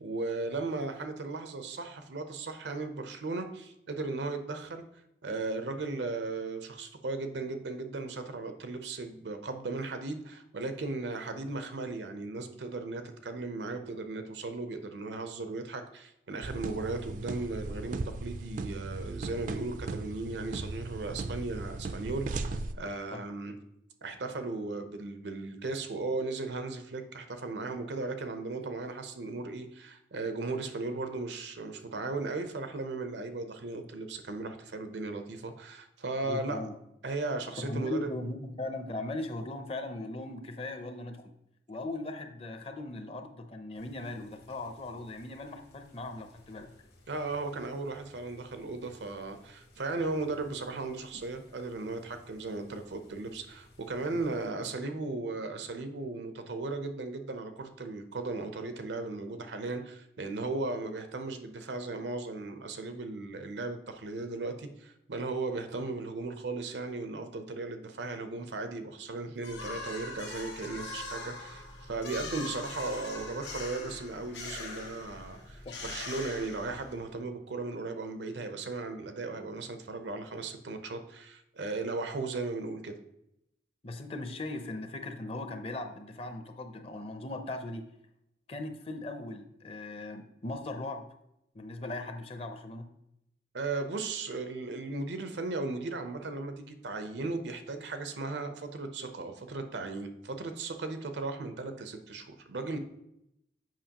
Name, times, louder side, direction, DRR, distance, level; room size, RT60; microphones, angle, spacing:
voice 1, 0.0-4.8 5.2-23.6 24.0-36.6 37.0-38.1 47.1-82.9 93.5-102.8, right 3 dB, 85° right, 8 dB, 0.7 m, -36 dB
sound 1, 16.4-22.7, right 3 dB, 45° right, 0.3 m, -37 dB
voice 2, 36.2-36.7 37.6-41.3 41.7-46.7 54.1-54.2 75.6-75.8 83.8-87.8 88.5-91.1 91.5-92.9, left 2 dB, 35° left, 6 dB, 0.5 m, -38 dB
sound 2, 43.7-54.5, left 1 dB, 65° left, 1.2 m, -59 dB
sound 3, 69.4-77.1, left 3 dB, 85° left, 1.5 m, -42 dB
7.5 x 5.2 x 2.9 m, 0.82 s
head